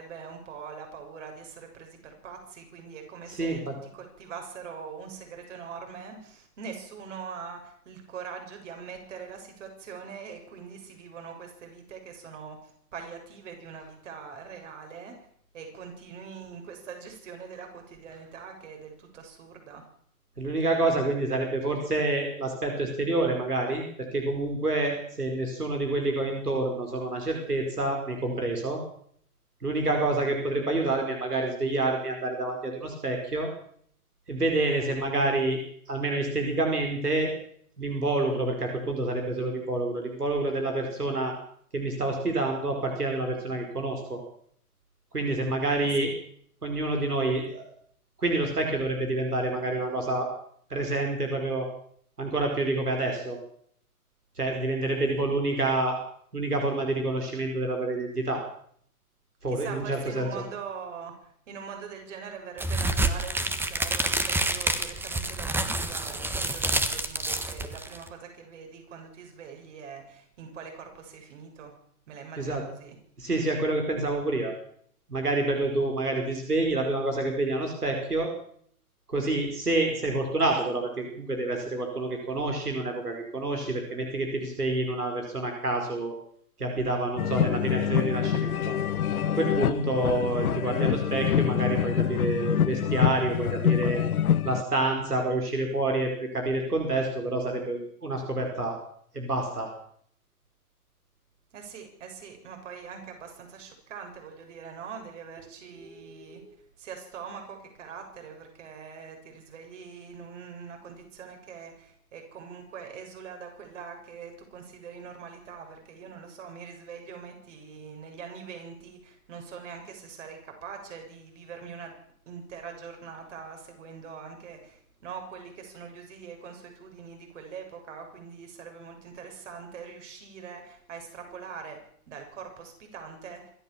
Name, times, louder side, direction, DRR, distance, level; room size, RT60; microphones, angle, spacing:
voice 1, 0.0-15.3 15.5-19.8 45.8-46.1 59.5-71.7 72.1-73.0 101.5-106.4 106.8-122.0 122.3-133.5, right 6 dB, 50° right, 4 dB, 7.2 m, -43 dB
voice 2, 3.3-3.7 20.4-23.9 24.1-28.8 29.6-33.5 34.3-35.6 35.9-37.3 37.8-41.4 41.7-44.2 45.1-46.1 46.6-47.7 48.2-50.3 50.7-51.7 52.2-53.4 54.4-56.0 56.3-58.4 59.4-60.3 72.4-72.6 73.2-74.6 75.1-78.3 79.1-86.1 86.6-88.8 89.3-94.0 94.4-98.8 99.1-99.7 105.8-106.5, right 2 dB, 80° right, 2 dB, 5.1 m, -28 dB
sound 1, 62.6-68.1, right 2 dB, 5° right, 1.4 m, -28 dB
church viking music, 87.2-94.6, left 9 dB, 70° left, 0.8 m, -26 dB
26.5 x 14.0 x 7.4 m, 0.64 s
figure-of-eight pair, 110°, 45 cm